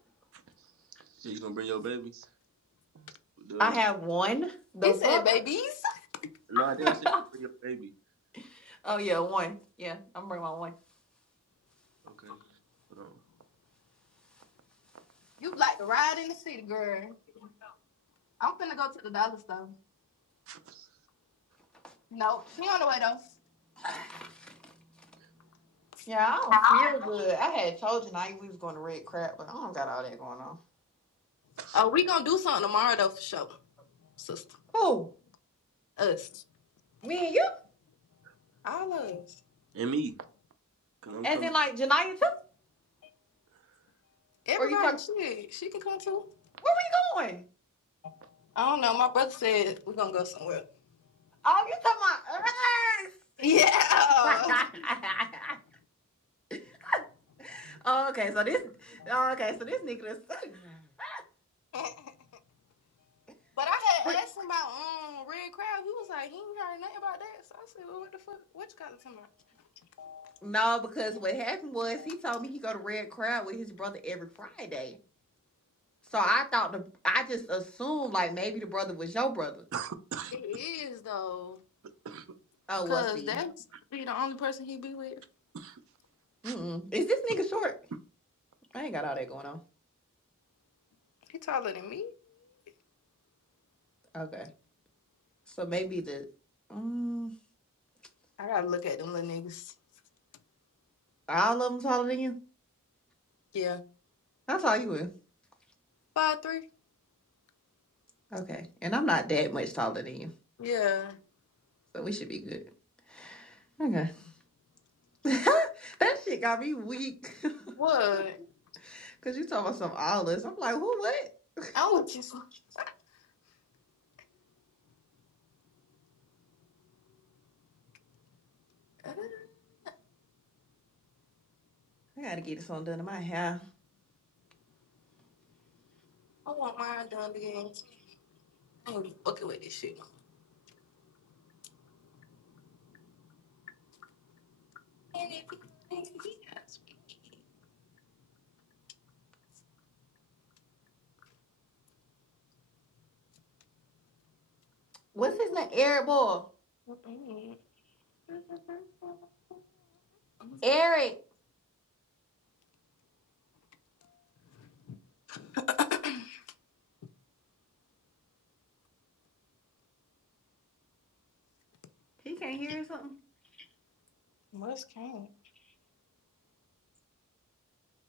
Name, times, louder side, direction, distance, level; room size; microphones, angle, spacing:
voice 1, 1.2-2.3 2.9-3.7 6.5-6.9 7.4-7.9 12.0-12.4 13.0-13.1 20.5-20.9 31.6-31.8 39.7-40.1 41.0-41.5 57.6-57.8 79.7-80.4 82.0-82.3 83.7-83.8 85.5-85.8 86.4-86.6, right 5 dB, 65° right, 0.4 m, -36 dB
voice 2, 3.6-5.2 6.8-7.2 8.3-10.7 23.8-24.5 26.1-30.6 34.7-35.1 37.0-37.6 41.2-42.4 44.6-45.0 46.6-47.4 51.4-53.1 54.2-55.6 56.5-57.0 57.4-61.2 64.1-64.2 70.4-75.0 76.1-79.6 82.7-83.4 86.4-87.7 88.7-89.6 94.1-94.5 95.6-96.3 96.7-97.3 101.3-102.4 104.5-105.1 108.3-110.3 111.9-112.6 113.1-114.1 115.2-117.5 118.1-118.2 118.8-121.3 121.6-121.8 132.2-133.6 155.1-156.4 160.6-161.1 172.3-173.1, equal, 5° left, 0.4 m, -30 dB
voice 3, 4.8-6.0 6.6-6.7 15.4-17.7 18.4-19.8 22.1-23.2 26.5-26.9 31.7-33.5 34.2-34.4 36.0-36.4 38.6-39.2 44.5-46.3 48.6-50.6 53.4-54.5 61.7-62.1 63.6-69.3 70.0-70.3 72.0-72.1 80.3-81.6 82.9-83.5 83.9-85.2 91.5-92.1 98.4-99.6 103.5-103.8 106.2-106.6 110.6-111.2 117.8-118.4 121.7-122.4 129.0-129.5 136.5-137.7 138.9-140.1 145.1-145.6 145.9-146.5 156.9-157.6 158.3-159.2 159.5-159.6 160.4-160.6 164.9-165.0 165.3-166.4 174.5-175.3, left 8 dB, 80° left, 0.4 m, -30 dB
3.0 x 2.1 x 4.1 m
head